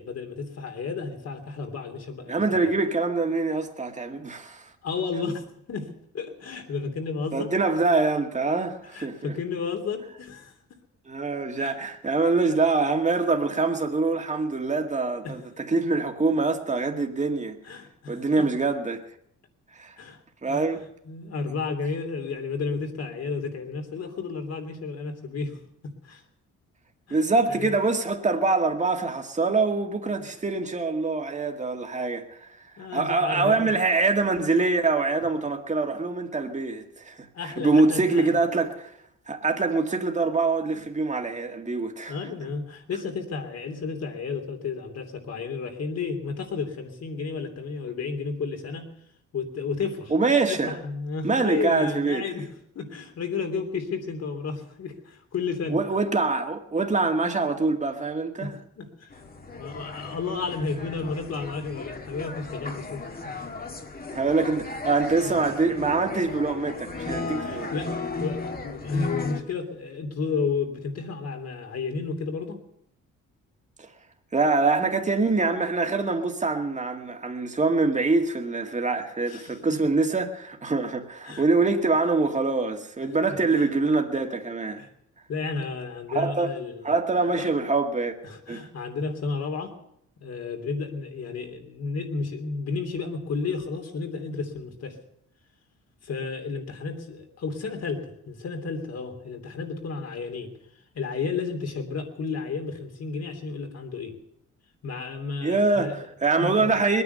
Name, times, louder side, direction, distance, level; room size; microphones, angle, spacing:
voice 1, 0.0-2.4 4.8-7.6 8.9-10.5 11.6-11.8 15.2-15.4 17.6-18.5 20.0-20.2 20.5-20.7 21.0-25.6 25.8-26.2 27.1-27.2 27.5-27.8 30.2-30.4 32.8-33.7 37.3-38.3 40.7-40.8 42.1-48.9 49.3-50.1 50.5-52.5 52.7-55.8 58.4-58.5 58.8-59.1 59.5-63.4 67.4-72.6 79.3-79.8 81.2-81.4 83.5-83.7 84.8-84.9 85.3-86.9 88.2-89.7 90.2-95.0 96.0-100.5 100.9-104.2 104.8-105.9 106.4-106.7, left 4 dB, 55° left, 3.2 m, -32 dB
voice 2, 2.3-4.6 7.3-9.3 11.1-17.6 18.1-19.0 19.8-19.9 20.4-20.8 27.1-32.5 32.9-38.9 39.3-42.1 50.1-50.8 51.2-52.3 55.7-58.5 64.1-67.7 73.8-73.9 74.3-84.8 86.1-86.5 86.8-88.2 88.5-88.6 105.4-107.0, right 3 dB, 25° right, 2.1 m, -24 dB
sound 1, 59.1-69.4, left 3 dB, 30° left, 1.9 m, -35 dB
21.0 x 9.7 x 6.9 m
cardioid pair, 90°, 30 cm